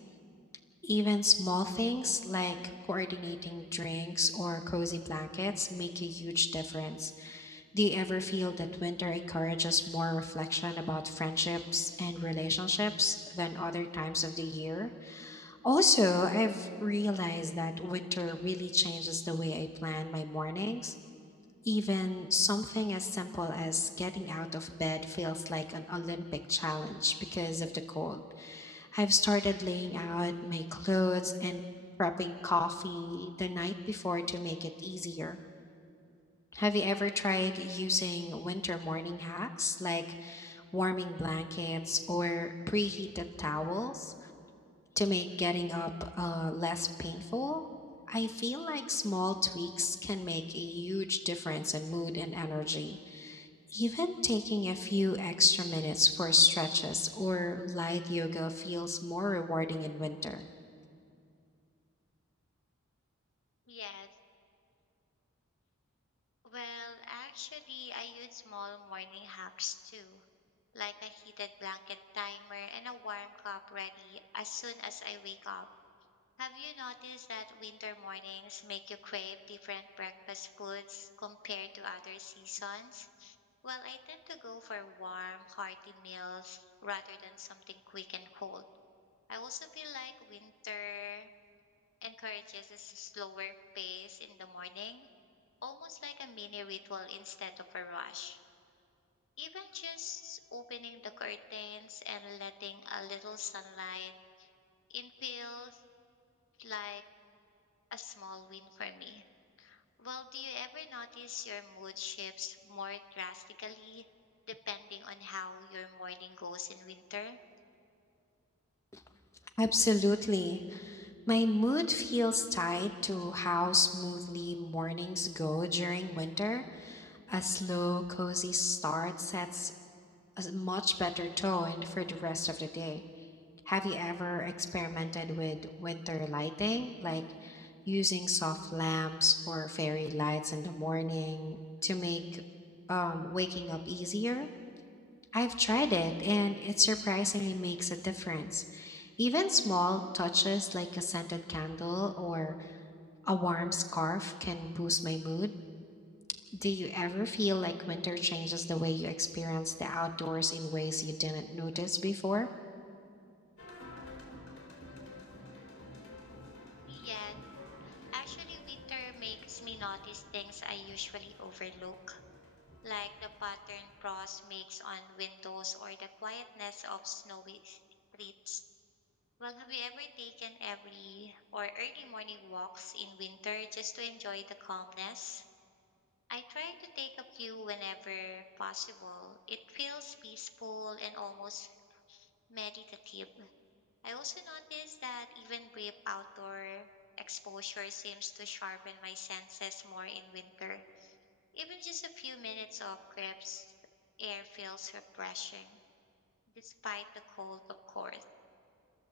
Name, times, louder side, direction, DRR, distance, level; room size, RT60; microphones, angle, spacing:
voice 1, 0.8-20.9 21.6-26.2 26.5-31.6 32.0-35.4 36.5-44.1 45.0-47.6 48.1-60.4 118.9-119.0 119.6-129.7 130.4-133.3 133.7-142.4 142.9-144.5 145.3-152.8 153.2-155.6 156.5-162.5, left 2 dB, 15° left, 6 dB, 0.7 m, -32 dB
voice 2, 63.7-64.1 66.4-70.2 70.7-75.7 76.4-83.4 83.6-88.6 89.3-91.3 92.0-95.1 95.6-98.4 99.4-104.1 104.4-104.5 104.9-105.8 106.6-107.0 107.9-109.2 109.6-114.0 114.5-117.4 166.9-167.4 167.8-172.2 172.8-177.8 178.2-178.6 179.4-185.4 186.3-193.5 194.0-196.9 197.3-201.2 201.5-203.7 204.2-205.8 206.6-207.6 207.9-208.2, left 6 dB, 60° left, 10 dB, 0.8 m, -43 dB
sound 1, 163.6-174.3, left 1 dB, 90° left, 4.1 m, -52 dB
29.5 x 13.5 x 7.4 m, 2.5 s
head